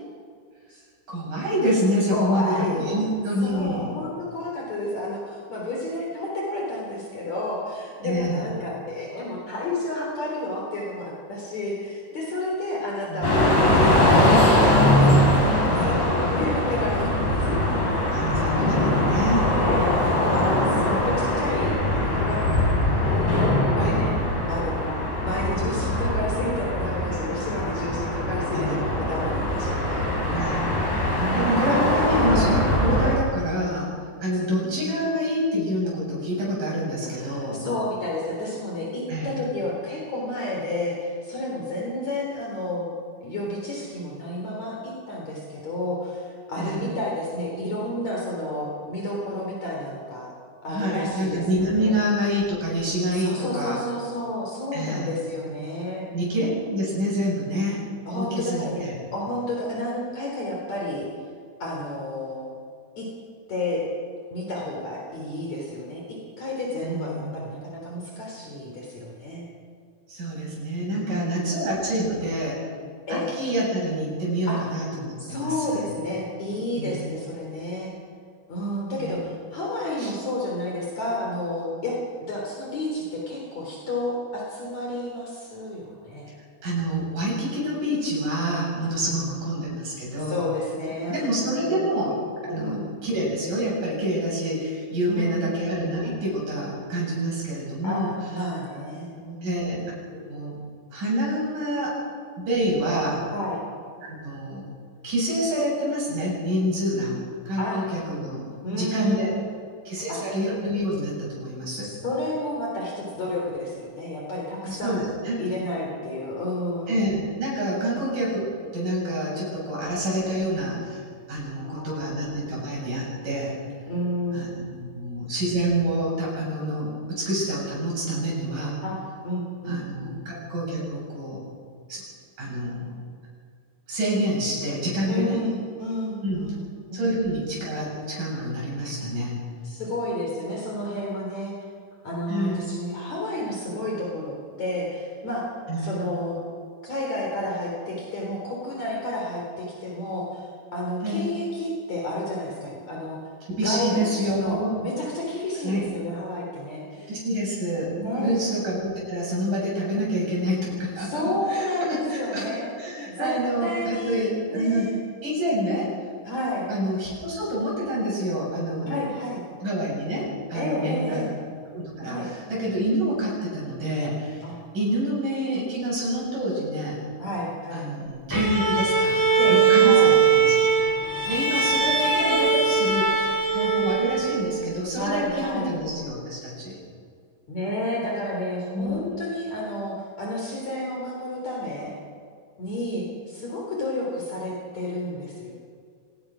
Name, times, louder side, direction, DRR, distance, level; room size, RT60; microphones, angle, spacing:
voice 1, 1.1-3.9 8.0-8.4 13.1-13.5 18.1-19.5 23.8-24.0 28.5-28.8 30.3-30.6 31.0-33.9 34.2-37.6 39.1-39.3 46.6-46.8 50.7-53.8 54.7-55.1 56.1-57.8 58.1-59.0 66.8-67.3 70.1-72.6 73.1-75.8 76.7-77.0 79.0-79.2 80.0-80.1 86.6-90.5 91.1-92.2 92.4-98.1 99.4-100.6 100.9-102.0 102.4-103.2 104.0-104.6 105.0-107.2 107.5-108.4 108.7-109.3 109.9-111.9 114.6-115.4 116.9-121.0 121.3-123.5 124.3-128.8 129.7-131.4 131.9-132.0 132.4-133.0 133.9-135.4 136.2-136.4 136.9-139.4 142.3-142.6 145.7-145.9 151.0-151.3 153.5-154.7 155.6-155.8 157.1-157.9 158.2-161.2 161.5-161.7 162.1-164.9 165.2-165.9 166.7-169.0 169.6-171.3 171.7-177.0 177.7-179.2 179.5-180.5 181.3-183.1 183.5-186.8 188.7-189.2, equal, 70° right, -4 dB, 9.3 m, -27 dB
voice 2, 2.1-3.1 3.4-17.7 19.5-23.3 23.8-24.1 24.5-24.9 25.2-30.5 31.1-31.8 34.5-34.9 37.0-42.9 43.2-50.3 50.6-52.0 53.1-56.1 58.1-58.8 59.1-61.1 61.6-62.5 63.0-63.1 63.5-63.8 64.3-69.4 71.0-71.6 73.1-73.3 74.5-74.7 75.2-77.9 78.5-81.9 82.3-86.3 89.0-89.4 90.3-91.9 92.6-92.9 95.1-95.5 97.8-98.0 98.3-99.8 103.3-103.6 107.6-107.8 108.6-109.4 110.1-110.2 111.8-115.0 115.4-117.0 117.7-118.1 121.4-122.8 123.9-124.5 128.8-129.0 129.2-130.2 135.1-137.2 139.6-141.5 142.0-145.5 145.8-146.4 146.8-153.2 153.6-157.1 158.0-158.3 161.0-162.7 163.1-163.3 163.6-165.0 166.2-166.7 168.8-169.4 170.5-171.3 172.0-172.3 174.4-174.7 177.2-177.9 179.3-180.1 181.2-181.4 185.0-185.7 187.5-191.9 192.6-195.5, left 1 dB, 55° left, -2 dB, 4.8 m, -31 dB
sound 1, 13.2-33.1, left 1 dB, 70° left, 7.3 m, -22 dB
Bowed string instrument, 178.3-184.6, right 5 dB, 5° left, 2.9 m, -20 dB
25.0 x 20.0 x 6.3 m, 2.2 s
omnidirectional pair, 3.8 m